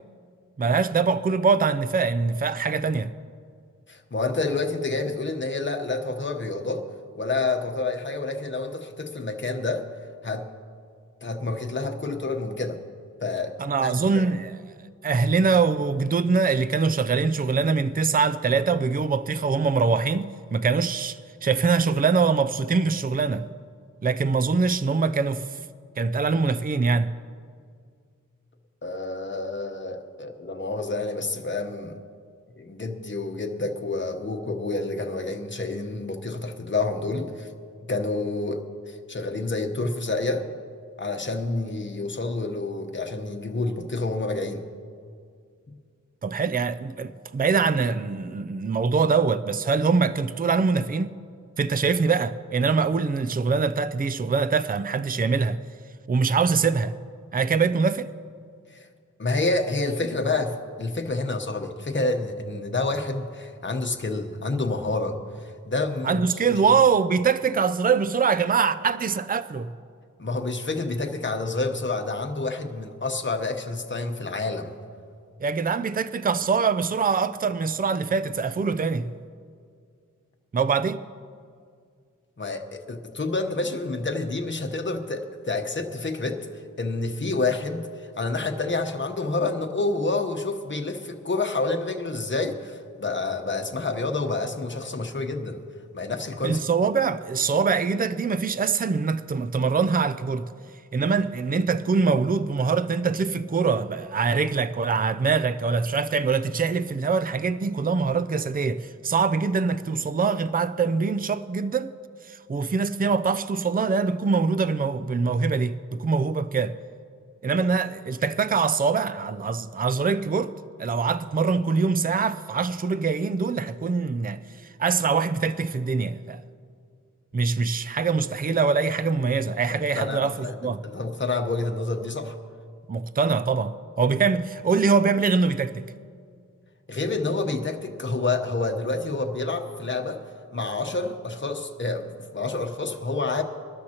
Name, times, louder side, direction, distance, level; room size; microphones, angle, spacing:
voice 1, 0.6-3.1 13.6-14.6 15.0-23.5 24.0-25.4 26.0-27.1 46.2-51.1 51.6-55.6 56.1-57.0 57.3-58.1 66.0-69.7 75.4-79.1 80.5-81.0 96.4-100.5 100.9-111.9 112.3-116.7 117.4-120.5 120.8-124.4 124.8-126.4 127.3-130.4 130.6-130.8 132.9-135.9, right 5 dB, 30° right, 0.4 m, -23 dB
voice 2, 3.9-6.8 7.2-9.8 10.2-10.5 11.2-12.8 13.2-14.2 28.8-32.0 32.6-37.5 37.9-40.4 41.0-44.6 45.7-45.8 58.7-58.9 59.2-66.6 70.2-74.8 82.4-95.6 95.9-96.7 129.7-132.4 136.9-140.2 140.5-143.4, left 3 dB, 35° left, 1.0 m, -28 dB
22.5 x 12.5 x 2.9 m
wide cardioid pair, 80°, 32 cm